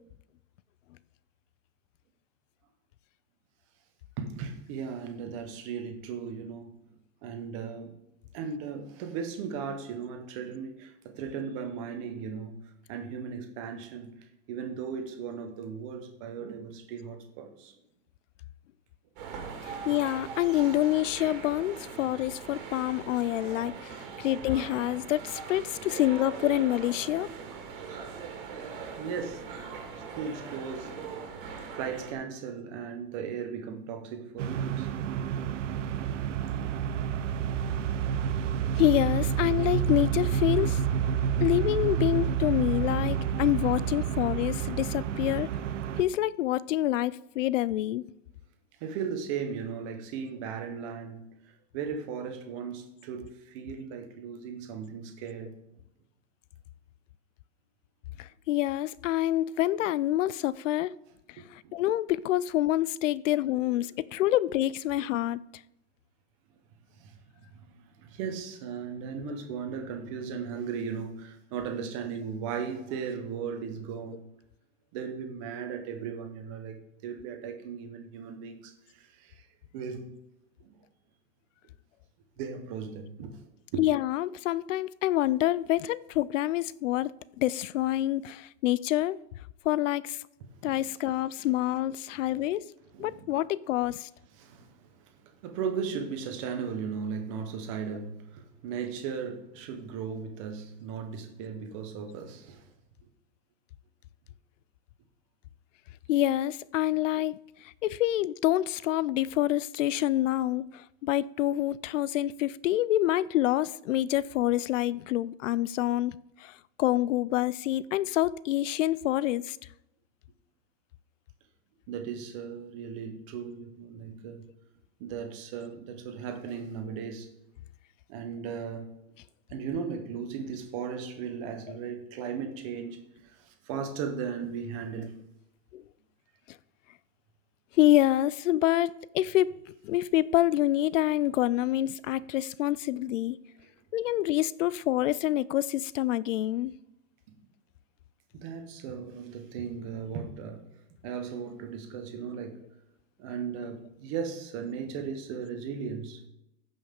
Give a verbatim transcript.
Yeah, and that's really true, you know. And uh, and uh, the Western Ghats, you know, are threatened, are threatened by mining, you know, and human expansion, even though it's one of the world's biodiversity hotspots. Yeah, and Indonesia burns forests for palm oil, like creating has that spreads to Singapore and Malaysia. Yes, schools close, flights cancel, and the air become toxic for weeks. Yes, and like nature feels living being to me, like I'm watching forests disappear. Feels like watching life fade away. I feel the same, you know, like seeing barren land where a forest once stood feel like losing something scared. Yes, and when the animals suffer, you know, because humans take their homes, it truly breaks my heart. Yes, and animals wander confused and hungry, you know, not understanding why their world is gone. They will be mad at everyone, you know, like they will be attacking even human beings when they approach them. Yeah, sometimes I wonder whether program is worth destroying nature for like skyscrapers, malls, highways, but what it cost. The progress should be sustainable, you know, like not suicidal. Nature should grow with us, not disappear because of us. Yes, and like if we don't stop deforestation now, by two thousand fifty we might lose major forests like Globe, Amazon, Congo Basin, and South Asian forest. That is uh, really true, you know, like uh, that's uh, that's what's happening nowadays. And uh, and you know, like losing this forest will accelerate climate change faster than we handle. Yes, but if we, if people unite and governments act responsibly, we can restore forest and ecosystem again. That's uh, one of the thing uh, what uh, I also want to discuss, you know, like and uh, yes, uh, nature is uh, resilience.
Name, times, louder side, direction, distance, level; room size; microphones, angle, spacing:
voice 1, 4.2-6.7 7.2-7.9 8.3-12.5 12.9-14.1 14.5-17.7 24.0-24.3 27.5-27.6 28.7-29.8 30.1-31.3 31.7-34.9 48.8-51.2 51.7-55.6 61.4-61.7 66.9-74.2 74.9-79.4 79.7-80.2 80.6-80.7 82.4-83.3 83.7-83.9 90.6-90.7 92.9-93.3 94.3-102.6 121.9-124.4 125.0-127.3 128.1-128.9 129.5-135.1 148.3-150.7 151.0-152.6 153.2-156.2, right 6 dB, 25° right, 0.9 m, -37 dB
sound 1, 19.2-32.1, right 5 dB, 45° right, 2.0 m, -41 dB
voice 2, 19.6-27.3 38.8-40.8 41.4-45.5 46.0-48.1 58.2-61.0 61.3-65.4 83.8-87.1 87.4-89.2 89.6-90.2 90.6-92.6 93.0-94.1 106.1-119.6 135.7-135.8 137.8-139.6 139.8-143.4 143.9-146.7, left 14 dB, 80° left, 0.5 m, -27 dB
sound 2, 34.4-46.0, right 8 dB, 75° right, 0.8 m, -29 dB
15.5 x 5.6 x 3.6 m
supercardioid pair, 180°, 37 cm